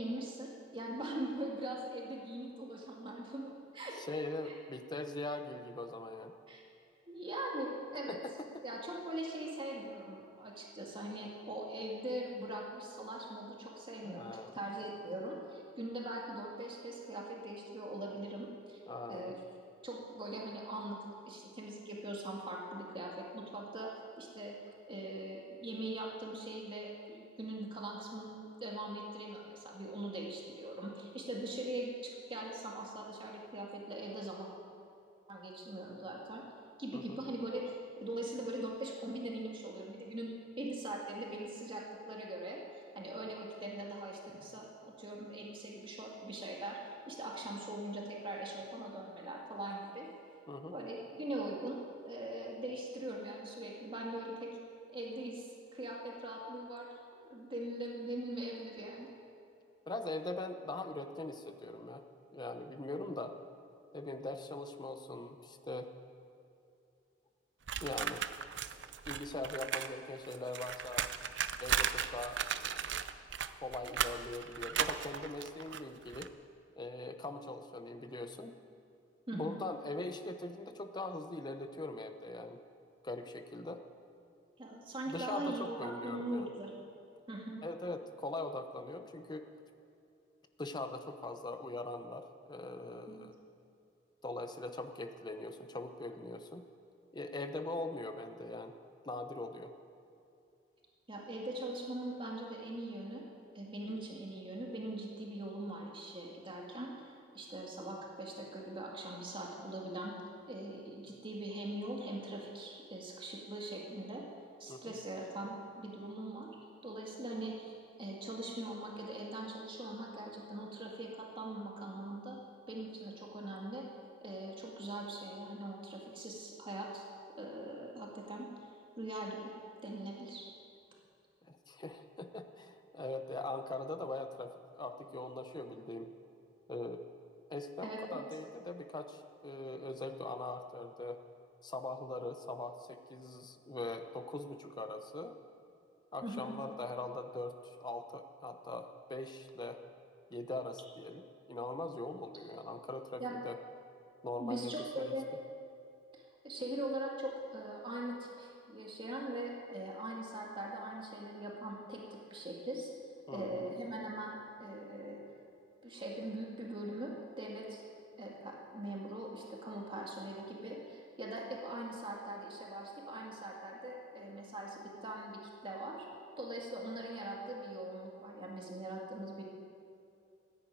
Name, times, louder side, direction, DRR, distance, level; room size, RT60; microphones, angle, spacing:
voice 1, 0.0-4.0 4.4-4.6 6.5-6.6 7.1-8.2 8.6-18.8 19.1-19.4 19.8-21.0 21.3-23.9 24.2-24.6 24.9-34.5 35.3-36.4 36.8-40.3 40.6-50.1 50.7-51.8 52.0-54.6 54.9-56.9 57.1-59.1 79.3-79.6 84.6-86.7 87.3-87.6 93.1-93.2 101.1-103.2 103.5-110.2 110.5-114.2 114.6-116.5 116.8-122.4 122.7-123.9 124.2-127.0 127.4-128.7 129.0-129.5 129.8-130.5 137.8-138.2 146.2-146.6 153.2-153.4 154.4-155.3 156.1-162.0 162.3-162.9 163.3-165.2 165.8-167.1 167.4-167.8 168.2-176.1 176.4-179.4, right 1 dB, 30° right, -1 dB, 2.0 m, -42 dB
voice 2, 3.9-6.4 8.1-8.6 14.0-14.6 18.9-19.3 36.9-37.2 50.5-50.7 59.9-62.0 62.3-63.4 63.9-65.9 67.8-68.2 69.1-71.1 71.6-73.1 73.6-76.3 76.8-78.6 79.3-82.6 83.0-83.8 85.1-86.5 87.6-89.5 90.6-93.3 94.2-96.6 97.1-98.8 99.0-99.7 114.7-115.0 131.4-136.1 136.7-137.0 137.5-141.2 141.6-145.3 146.1-149.8 150.3-153.6 154.2-155.1 163.3-163.7, left 2 dB, 25° left, 8 dB, 0.9 m, -42 dB
sound 1, 67.7-69.9 70.2-76.3, right 8 dB, 80° right, 0.6 m, -36 dB
14.5 x 10.0 x 9.2 m, 2.6 s
head